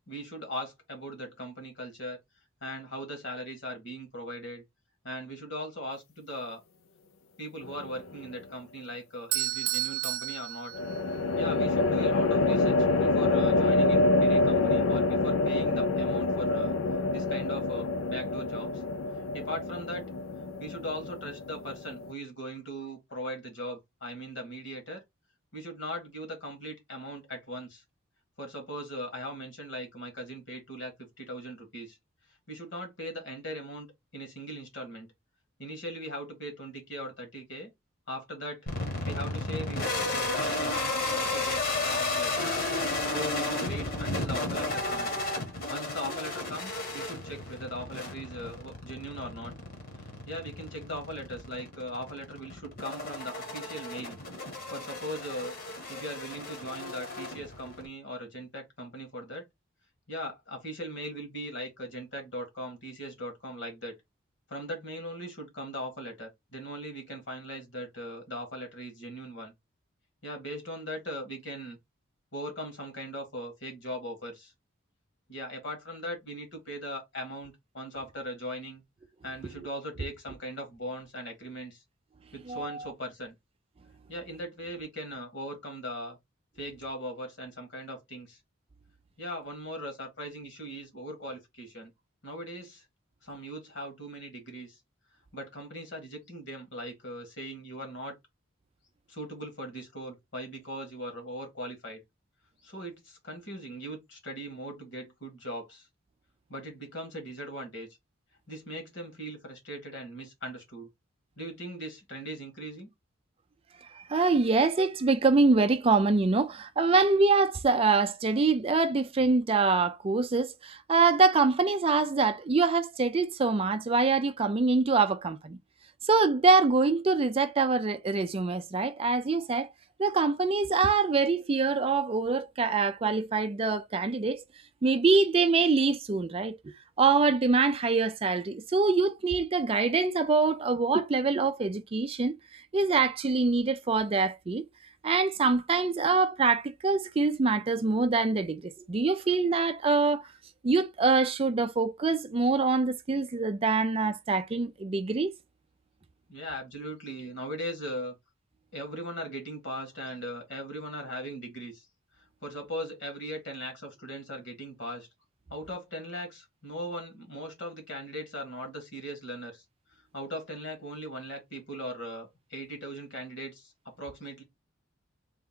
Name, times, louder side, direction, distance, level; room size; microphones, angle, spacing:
voice 1, 0.1-2.2 2.6-4.6 5.0-6.6 7.4-10.7 11.4-16.8 17.1-18.8 19.3-20.1 20.6-25.0 25.5-27.8 28.4-32.0 32.5-33.9 34.1-35.1 35.6-37.7 38.1-38.6 39.0-42.5 43.0-45.2 45.7-49.5 50.3-54.2 54.7-55.5 55.9-59.4 60.1-63.9 64.5-69.5 70.2-71.8 72.3-74.5 75.3-78.8 79.2-81.8 82.3-83.3 84.1-86.2 86.6-88.4 89.2-91.9 92.2-92.8 93.2-94.8 95.3-98.2 99.1-102.0 102.6-105.9 106.5-107.9 108.5-110.9 111.4-112.9 156.3-158.1 158.7-161.9 162.2-165.1 165.5-169.6 170.1-174.4, equal, 60° left, 2.0 m, -39 dB
sound 1, 7.6-8.2 10.7-22.1, left 2 dB, 90° left, 0.5 m, -26 dB
Bell / Doorbell, 9.3-11.4, right 16 dB, 85° right, 0.5 m, -32 dB
sound 2, 38.7-57.9, left 2 dB, 45° left, 1.4 m, -33 dB
voice 2, 82.5-82.8 114.0-125.6 126.0-129.7 130.0-134.4 134.8-136.6 137.0-142.3 142.7-144.6 145.0-150.2 150.6-155.3, right 4 dB, 30° right, 0.4 m, -24 dB
3.4 x 3.4 x 3.6 m
head